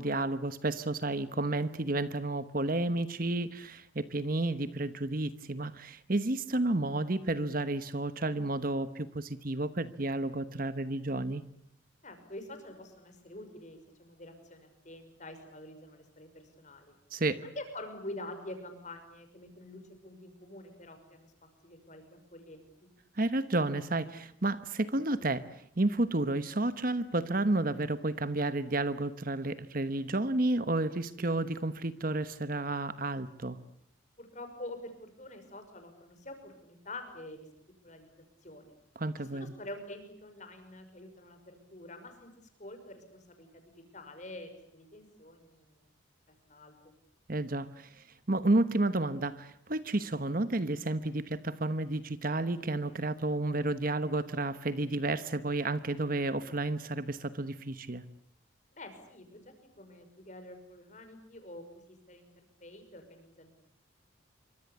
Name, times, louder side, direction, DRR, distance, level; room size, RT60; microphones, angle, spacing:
voice 1, 0.0-11.4 17.1-17.4 23.1-33.6 38.9-39.5 47.3-58.0, right 2 dB, 45° right, 12 dB, 1.2 m, -31 dB
voice 2, 12.0-16.9 17.4-22.0 22.3-22.7 34.2-37.5 37.8-38.1 38.4-38.7 39.3-45.8 46.5-46.7 58.7-59.4 59.8-63.5, left 1 dB, 35° left, 7 dB, 5.8 m, -47 dB
28.0 x 24.5 x 8.2 m, 0.68 s
head